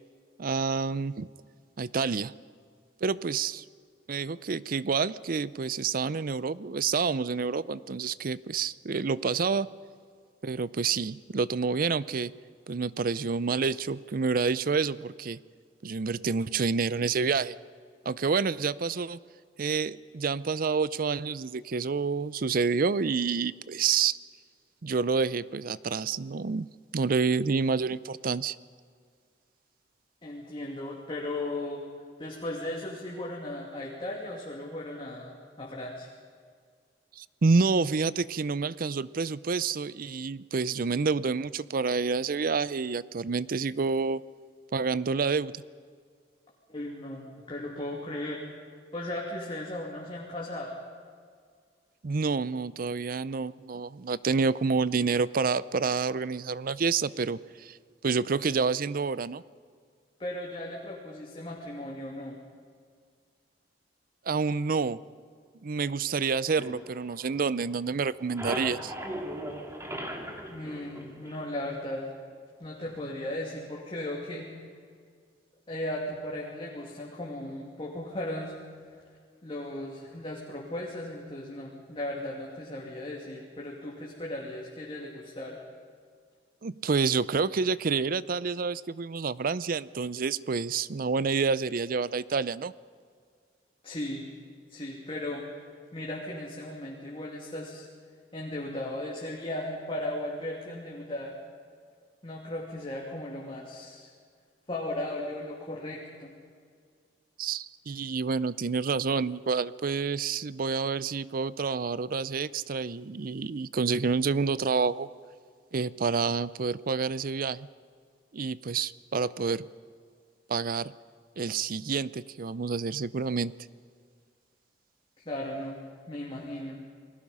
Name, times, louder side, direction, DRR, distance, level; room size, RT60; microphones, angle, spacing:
voice 1, 0.4-1.3 1.8-2.3 3.0-3.6 4.1-9.7 10.4-12.3 12.7-15.4 15.8-17.5 18.1-19.2 19.6-24.2 24.8-26.7 26.9-28.6 37.2-44.2 44.7-45.6 52.0-57.8 58.0-59.4 64.3-65.0 65.6-68.9 86.6-92.7 107.4-115.1 115.7-117.7 118.3-119.7 120.5-120.9 121.4-123.5, right 5 dB, 55° right, 18 dB, 0.5 m, -28 dB
voice 2, 30.2-31.8 32.2-36.1 46.7-48.5 48.9-50.8 60.2-62.4 70.5-72.1 72.6-74.5 75.7-78.5 79.4-85.6 93.8-94.3 94.7-95.4 95.9-97.9 98.3-101.4 102.2-104.1 104.7-106.3 125.2-125.8 126.1-126.7, left 1 dB, 30° left, -3 dB, 2.7 m, -36 dB
sound 1, 66.6-67.7 68.0-71.7, right 1 dB, 15° right, 2.5 m, -38 dB
29.0 x 20.0 x 5.5 m, 2.1 s
head